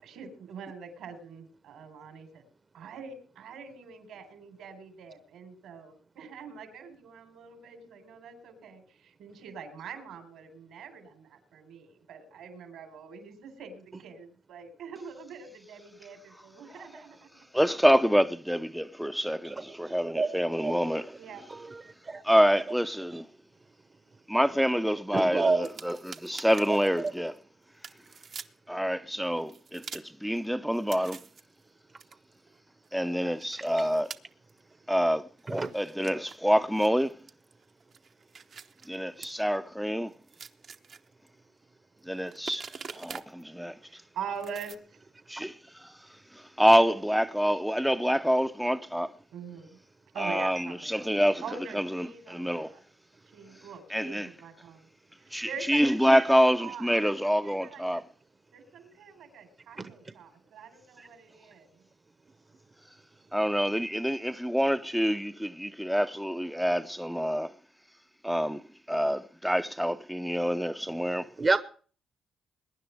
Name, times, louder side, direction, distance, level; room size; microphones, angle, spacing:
voice 1, 0.0-2.4 2.7-17.4 21.2-21.4 43.9-44.8 49.3-49.8 50.1-52.8 53.3-54.9 55.2-58.0 58.5-61.8, right 6 dB, 80° right, 4.0 m, -44 dB
voice 2, 17.5-21.0 22.2-23.3 24.3-27.3 28.7-31.2 32.9-34.1 34.9-37.2 38.9-40.1 42.1-44.0 45.3-45.9 46.3-49.1 50.2-51.4 51.7-52.7 53.9-54.3 55.3-58.0 63.3-67.5 68.2-71.3, equal, ahead, 0.6 m, -27 dB
voice 3, 19.4-20.8 21.1-21.2 21.5-22.2 22.5-22.6 25.1-25.9 26.7-26.8 33.2-33.9 35.5-35.7 56.1-56.2 59.8-60.1 61.0-61.1 71.4-71.6, right 3 dB, 30° right, 0.9 m, -31 dB
sound 1, 25.6-27.4 27.8-28.4 29.1-30.4 30.7-33.1 33.4-34.2 34.5-34.6 35.4-39.4 39.7-39.8 40.1-41.3 42.0-43.4 44.4-44.7, right 6 dB, 55° right, 0.9 m, -45 dB
22.0 x 10.0 x 3.5 m
cardioid pair, 90°, 0 cm